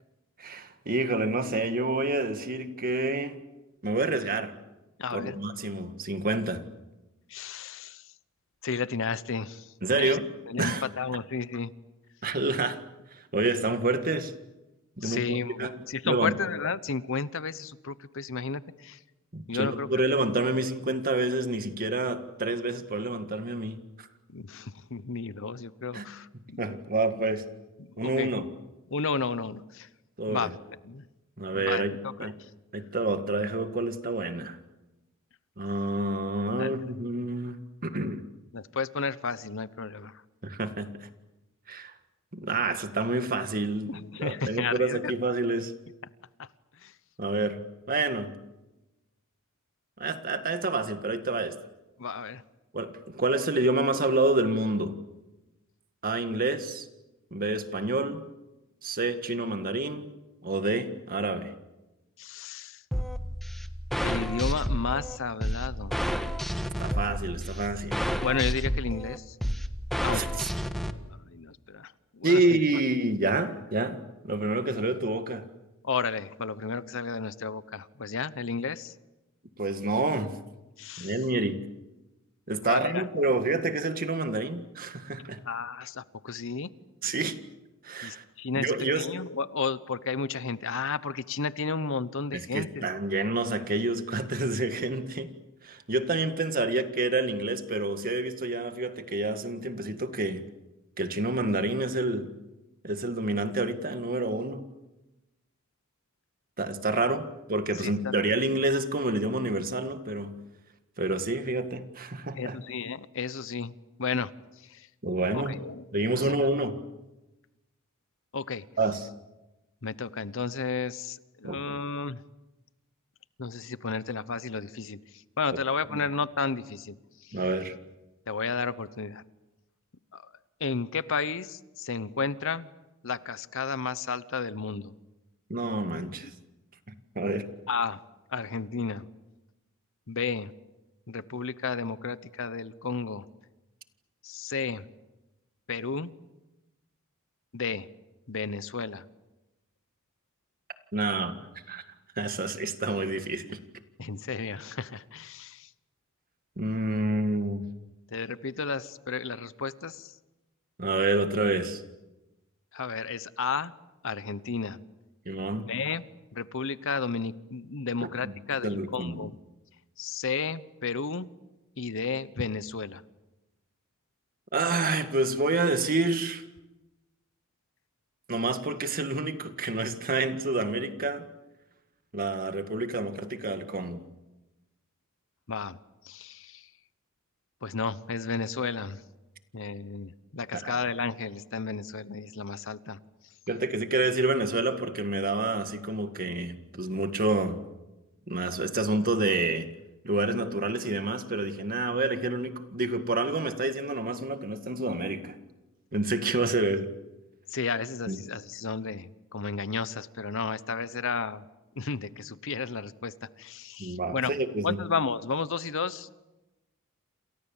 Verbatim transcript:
Híjole, no sé, yo voy a decir que me voy a arriesgar A por lo ver. máximo, cincuenta. Sí, la atinaste. ¿En serio? Ya empatamos, sí, sí. ¡Hala! Oye, están fuertes. Yo no Sí, podría sí son fuertes, levantar. ¿verdad? Cincuenta veces su propio peso, imagínate. Yo Yo no no creo que... podría levantarme a mí cincuenta veces, ni siquiera tres veces por levantarme a mí. Ni dos, yo creo. Va, pues, uno, Ok. uno. Uno, uno, uno, uno. Va, Sobre. A ver, va, te ahí, toca. ahí- ahí está otra. Déjame ver cuál está buena. Ah, Dale. Las puedes poner fácil, no hay problema. Ah, eso está muy fácil. Ya tengo puras aquí Arriesga. fáciles. A ver, bueno. Está, está, está fácil, pero ahí te va esto. Va, a ver. ¿Cuál, cuál es el idioma más hablado del mundo? A, inglés, B, español, C, chino mandarín o D, árabe. El idioma más hablado. Está fácil, está fácil. Bueno, yo diría que el inglés. Ay, no, espera. Bueno, es que... Y ya, ya. Lo primero que salió de tu boca. Órale, pues lo primero que salga de nuestra boca. Pues ya, el inglés. Pues no. Bien, Mieri. Está ¿Cuál raro, era? pero fíjate que es el chino mandarín. Ah, ¿a poco sí? Sí. ¿Y China es Yo, yo, pequeño? ¿O, o porque hay mucha gente? Ah, porque China tiene un montón de es que gente. están llenos aquellos cuates de gente. Yo también pensaría que era el inglés, pero sí había visto ya, fíjate que ya hace un tiempecito que, que el chino mandarín es el, es el dominante ahorita, el número uno. Está, está raro, porque pues Sí, en está teoría el raro. inglés es como el idioma universal, ¿no? Pero, pero sí, fíjate. Eso sí, ¿eh? Eso sí. Bueno, Pues ok. bueno, seguimos uno a uno. Ok, Vas. me toca. Entonces, mm, no sé si ponértela fácil o difícil. Bueno, te la voy a poner no tan difícil. A ver. Te voy a dar oportunidad. ¿En qué país se encuentra la cascada más alta del mundo? No manches. A ver. A, Argentina. B, República Democrática del Congo. C, Perú. D, Venezuela. No, esa sí está muy difícil. En serio. Mm, Te repito las, pre- las respuestas. a ver, otra vez. A ver, es A, Argentina. Simón. B, República Domini- Democrática del Del Congo. Congo. C, Perú. Y D, Venezuela. Ay, pues voy a decir, nomás porque es el único que no está en Sudamérica, la República Democrática del Congo. Va. Pues no, es Venezuela. Eh, la Cascada del Ángel está en Venezuela y es la más alta. Fíjate que sí quería decir Venezuela porque me daba así como que, pues mucho más este asunto de lugares naturales y demás, pero dije, nah, voy a elegir el único. Dijo, por algo me está diciendo nomás uno que no está en Sudamérica. Pensé que iba a ser eso. Sí, a veces así, así son de como engañosas, pero no, esta vez era de que supieras la respuesta. Va, Bueno, sí, pues ¿cuántos sí. vamos? ¿Vamos dos y dos?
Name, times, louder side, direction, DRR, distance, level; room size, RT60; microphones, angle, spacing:
voice 1, 0.4-3.4 3.8-4.5 5.1-6.6 9.8-10.3 10.6-10.8 12.2-12.8 13.3-14.3 15.0-15.7 16.0-16.4 19.3-24.1 25.9-26.1 26.6-27.5 28.0-28.5 30.2-30.5 31.4-32.3 32.7-34.6 35.6-38.2 40.4-40.9 41.7-41.9 42.3-43.9 44.2-45.7 47.2-48.3 50.0-51.6 52.7-54.9 56.0-56.9 57.3-58.2 58.8-60.1 60.4-61.5 66.8-68.0 70.1-70.5 72.2-75.5 79.6-80.3 81.0-81.6 82.5-85.4 87.0-87.4 87.8-88.2 88.5-89.1 92.5-95.3 95.6-100.4 101.0-102.3 102.8-104.6 106.6-110.3 111.0-112.6 115.0-115.6 115.9-116.8 118.8-119.1 121.4-121.7 125.9-126.0 127.3-127.8 135.5-136.3 136.9-137.5 150.9-151.4 151.7-151.8 152.2-153.6 156.6-157.7 160.8-161.8 165.3-165.7 168.0-168.3 168.6-169.2 174.5-176.4 178.3-181.3 182.1-184.0 190.6-190.8 193.5-197.6 198.3-199.7 200.0-205.4 205.9-206.9 208.1-208.2 213.8-214.8, right 2 dB, 45° right, 9 dB, 1.8 m, -28 dB
voice 2, 5.0-5.4 7.3-8.0 8.6-10.2 10.5-11.7 15.0-19.0 19.5-19.9 20.5-20.6 24.3-26.7 27.8-28.3 28.9-29.9 30.3-30.6 30.8-31.0 31.5-32.3 36.6-36.7 38.5-40.2 43.8-45.4 46.4-46.5 46.8-46.9 52.0-52.4 62.2-62.8 64.0-66.0 68.2-69.4 70.0-70.4 70.9-72.6 75.8-78.9 80.8-81.2 82.6-83.3 85.4-86.7 88.0-88.7 88.9-92.9 107.0-107.2 107.8-108.2 112.3-113.7 114.0-114.3 114.7-114.9 115.3-115.8 116.2-116.3 118.3-118.6 119.8-122.2 123.4-125.0 125.4-127.4 128.3-129.2 130.1-130.2 130.6-132.7 133.0-135.0 137.7-138.0 138.3-139.1 140.1-140.5 141.1-143.2 144.2-144.8 145.7-146.1 147.5-147.9 148.3-149.0 154.0-155.7 158.1-160.1 162.7-163.7 164.0-164.8 165.7-166.0 166.3-169.4 170.0-171.3 171.8-173.0 185.5-185.8 186.0-186.7 187.6-189.0 189.5-193.0 207.5-211.5 211.8-214.3 214.6-216.1, left 5 dB, 65° left, 16 dB, 0.9 m, -32 dB
sound 1, 62.9-70.9, equal, ahead, 1.5 m, -30 dB
28.5 x 27.5 x 7.3 m, 1.0 s
head